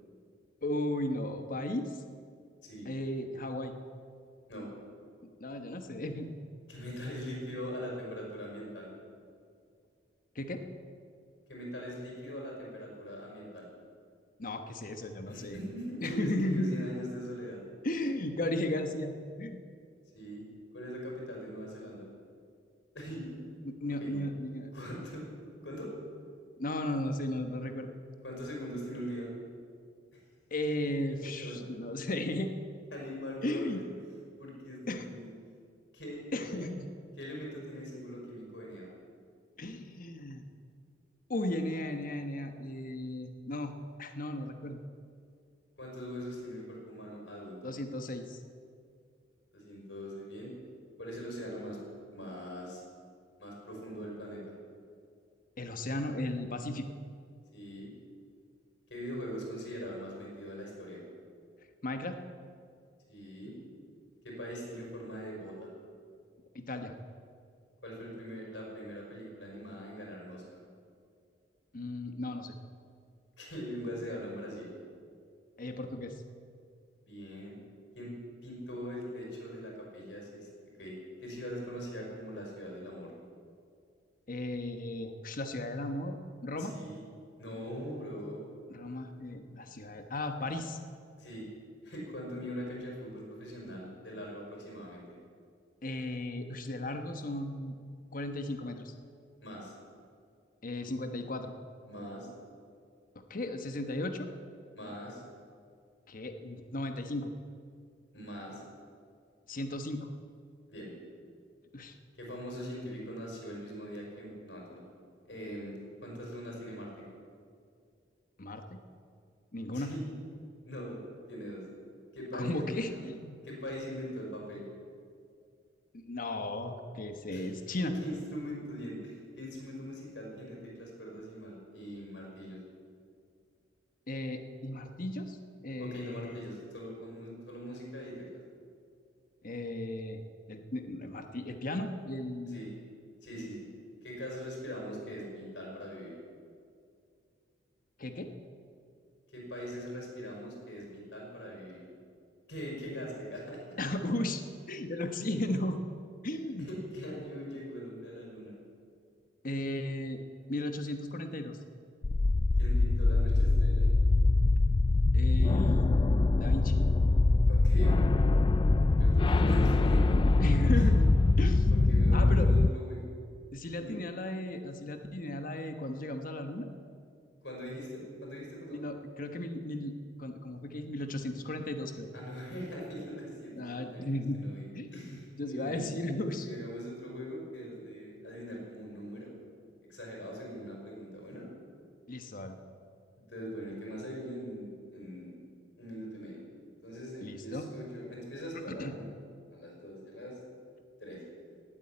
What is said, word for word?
Uy, no, país, Sí, eh, Hawái. no. No, yo no sé. ¿Qué metal es líquido a la temperatura ambiental? ¿Qué qué? ¿Qué metal es líquido a la temperatura ambiental? No, ¿qué es eso? Yo no sé. ¿Quién escribió Cien años de soledad? Gabriel García. Sí. ¿Cuál es la capital de Nueva Zelanda? Ni- ni- ni- ¿Cuánto? ¿Cuánto? No, no, no sé, no, no recuerdo. ¿Cuántos segundos tiene un día? Eh, no sé. Animal favorito. ¿Por qué es delfín? ¿Qué, qué elemento tiene el símbolo químico N A? Uy, N A, N A, N A. Eh, no, no, no recuerdo. ¿Cuántos huesos tiene el cuerpo humano adulto? Doscientos seis. Doscientos doce, bien. ¿Cuál es el océano más, más, más profundo del planeta? El océano, el Pacífico. Sí. ¿Qué videojuego es considerado el más vendido de la historia? Minecraft, Sí. ¿Qué país tiene forma de bota? Italia. ¿Cuál fue el primer, la primera película animada en ganar un Oscar? Mm, no, no sé. ¿Qué lengua se habla en Brasil? Eh, portugués. Bien. ¿Quién pintó el techo de la Capilla Sixtina? ¿Qué, ¿Qué ciudad es conocida como la ciudad del amor? Eh, ush, la ciudad del amor. Roma. Sí. No, bro. Roma, eh, la ciudad de... Ah, París. Sí. ¿Cuánto mide una cancha de fútbol profesional de largo aproximadamente? Eh, ush, de largo son cuarenta y cinco metros. Más. Eh, cincuenta y cuatro. Más. ¿Qué? ¿sesenta y ocho? Más. ¿Qué? Noventa y cinco. Más. Ciento cinco. Bien. ¿Qué famoso científico nació el mismo día que... No, antes no. Em, ¿cuántas lunas tiene Marte? ¿Marte? Ninguna. Sí. No, tiene dos. ¿Qué país ¿Cómo que? inventó, ¿Qué país inventó el papel? No, ¿qué es? Es China. ¿Qué instrumento, tiene- ¿Qué instrumento musical tiene teclas, cuerdas y, mar- y martillos? Eh, ¿y martillos? Ok, no Eh, martillos, solo, con, mu- solo música y teclas. eh, el, el marti- el piano. El, Sí, sí, sí. ¿Qué gas respiramos que es vital para vivir? ¿qué qué? ¿Qué países respiramos que es vital para vivir? ¿Qué, qué gas, qué gas? Ush, el oxígeno. ¿En qué año llegó el hombre a la luna? Eh, mil ochocientos cuarenta y dos. ¿Quién pintó la noche estrellada? Eh, Da Vinci. Ok, pero ¿por qué no entiendo? ¿Por qué me va Ah, pero contando otro juego? sí le atiné a la de, así le atiné a la de cuando llegamos a la luna. ¿Cuándo dijiste? ¿Cuándo dijiste, Y perdón? no, creo que mil, mil, cuando- ¿cómo fue que? Mil ochocientos cuarenta y dos, creo. Ah, no, era mil novecientos. Ah, Ay, no, usted no ve. yo sí iba a Bueno, decir, ush. bueno, hagamos otro juego que es de adivinar como un número exagerado según una pregunta. Bueno, Listo, dale. entonces, bueno, el que más adivine en, en un minuto y medio. Entonces Listo. empiezo yo. Empiezas tú a, a las dos y a las tres.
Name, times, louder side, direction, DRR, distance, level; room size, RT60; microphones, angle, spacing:
voice 1, 0.6-1.9 2.8-3.7 5.2-6.3 10.3-10.6 14.4-15.6 16.0-16.7 17.8-19.6 23.6-24.7 26.6-27.9 30.5-32.5 33.4-33.8 34.9-35.0 36.3-36.9 39.6-40.4 41.3-43.7 44.0-44.8 47.6-48.4 55.6-56.9 61.8-62.2 66.5-66.9 71.7-72.6 75.6-76.2 84.3-86.7 88.7-90.8 95.8-97.7 98.1-98.9 100.6-101.5 103.3-104.3 106.1-107.3 109.5-110.1 111.7-111.9 118.4-118.8 119.5-119.9 122.3-123.4 125.9-127.9 134.1-135.4 135.6-136.4 139.4-140.2 140.5-142.6 148.0-148.3 153.8-155.8 156.2-156.7 159.4-160.2 160.5-161.6 165.1-165.9 166.4-166.8 170.4-171.1 171.4-171.7 172.1-172.5 173.5-176.7 178.7-182.1 183.6-184.4 184.7-186.5 192.1-192.6 197.2-197.7 198.7-198.9, left 1 dB, 50° left, 7 dB, 1.1 m, -35 dB
voice 2, 6.7-8.9 11.5-13.7 15.3-17.6 20.1-20.4 20.7-22.1 22.9-23.3 24.0-24.2 24.7-25.3 25.6-25.9 28.2-29.3 30.1-30.2 31.1-31.6 32.9-33.8 34.4-35.3 35.9-36.7 37.2-38.9 45.8-47.7 49.5-50.5 51.0-51.8 52.1-52.8 53.4-54.4 57.5-57.9 58.9-61.0 63.1-63.5 64.2-65.7 67.8-70.4 73.4-74.7 77.1-77.6 78.0-78.1 78.4-80.3 80.8-80.9 81.2-83.1 86.6-87.0 87.4-88.4 91.2-91.4 91.8-95.0 99.4-99.7 101.9-102.3 104.7-105.2 108.1-108.6 110.7-110.9 112.1-114.8 115.3-115.7 116.0-117.0 119.7-120.1 120.6-121.0 121.3-121.6 122.1-123.0 123.4-124.6 127.3-127.5 127.8-132.6 135.8-138.4 142.5-142.7 143.2-143.6 144.0-146.1 149.3-151.8 152.5-153.8 156.6-158.6 162.6-163.9 167.5-168.5 169.0-170.4 170.7-170.9 171.7-173.0 173.8-174.0 177.4-178.8 182.1-185.9 186.3-189.3 189.9-191.5 193.3-195.3 195.8-196.4 196.8-199.1 199.5-200.4 201.0-201.2, equal, 80° left, -1 dB, 5.3 m, -41 dB
sound 1, 162.0-172.7, left 2 dB, 25° left, 0.3 m, -24 dB
18.0 x 8.6 x 8.6 m, 2.3 s
head